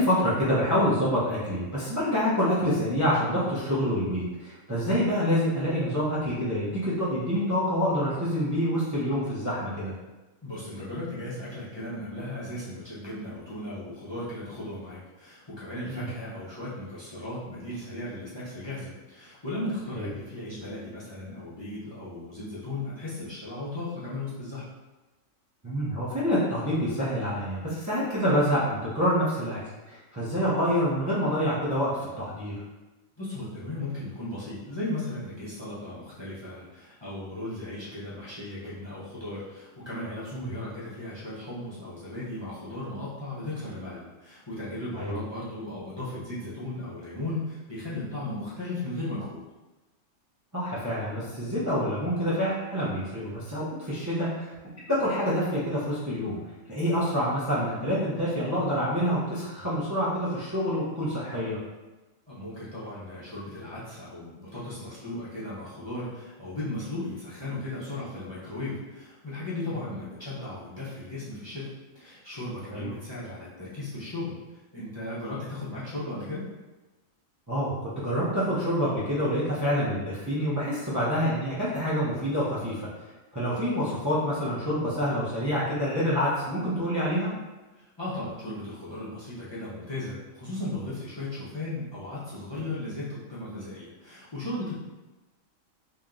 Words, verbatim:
فترة كده باحاول أضبّط أكلي، بس بارجع آكل أكل سريع عشان ضغط الشغل والبيت، فإزاي بقى لازم ألاقي نظام أكل كده يديك الط يدّيني طاقة وأقدر ألتزم بيه وسط اليوم في الزحمة كده؟ بُص، أنت جرّب تجهّز أكلك كده من قبلها زي ساندوتشات جبنة أو تونة وخضار كده تاخدهم معاك، وكمان إمم. الفاكهة أو شوية مكسرات بديل سريع للسناكس الجاهزة، ولمّا تختار أيوه. أكل فيه عيش بلدي مثلًا أو بيض أو زيت زيتون هتحس بالشبع وطاقة كمان وسط الزحمة. إمم، هو فعلًا التحضير بيسهّل عليّا، بس ساعات كده بازهق من تكرار نفس الأكل، فإزاي أغيّر من غير ما أضيّع كده وقت في التحضير؟ بُص، هو التنويع ممكن يكون بسيط، زي مثلًا تجهيز سلطة مختلفة أو رولز عيش كده محشية جبنة أو خضار، وكمان علب إمم. صغيرة كده فيها شوية حمص أو زبادي مع خضار مقطّع بتكسر الملل، وتغيير البهارات أيوه. برضه أو إضافة زيت زيتون أو ليمون بيخلّي الطعم مختلف من غير مجهود. صح فعلًا، بس الزيت أو الليمون كده فعلًا بيفرقوا، بس أوقات في الشتا باحب آكل حاجة دافية كده في وسط اليوم، فإيه أسرع مثلًا أكلات الدافية اللي أقدر أعملها وبتسخن بسرعة كده في الشغل وتكون صحية؟ أ ممكن طبعًا شوربة العدس أو بطاطس مسلوقة كده مع خضار أو بيض مسلوق يتسخّنوا كده بسرعة في الميكروويف، والحاجات دي طبعًا بتشبّع وبتدفّي الجسم في الشتا. الشوربة كمان أيوه. بتساعد على التركيز في الشغل. أنت جرّبت تاخد معاك شوربة قبل كده؟ آه، كنت جرّبت آخد شوربة قبل كده ولقيتها فعلًا بتدفّيني وباحس بعدها إني أكلت حاجة مفيدة وخفيفة، فلو في وصفات مثلًا شوربة سهلة وسريعة كده غير العدس ممكن تقول لي عليها؟ آه طبعًا، شوربة الخضار البسيطة كده ممتازة، خصوصًا لو ضِفت شوية شوفان أو عدس صغير لزيادة القيمة الغذائية، وشوربة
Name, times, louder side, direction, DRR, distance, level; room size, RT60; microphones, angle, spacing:
voice 1, 0.0-9.9 15.9-16.1 19.9-20.1 25.6-29.6 29.9-31.9 32.2-32.5 40.3-40.5 44.9-45.2 50.5-54.5 54.9-56.4 56.7-61.6 72.7-72.9 77.5-82.8 83.3-87.3, equal, 15° right, -9 dB, 0.7 m, -27 dB
voice 2, 10.4-24.6 33.2-49.4 62.3-71.7 71.9-76.5 87.7-94.7, left 2 dB, 25° left, -9 dB, 0.9 m, -36 dB
3.3 x 2.8 x 3.7 m, 1.1 s
omnidirectional pair, 1.4 m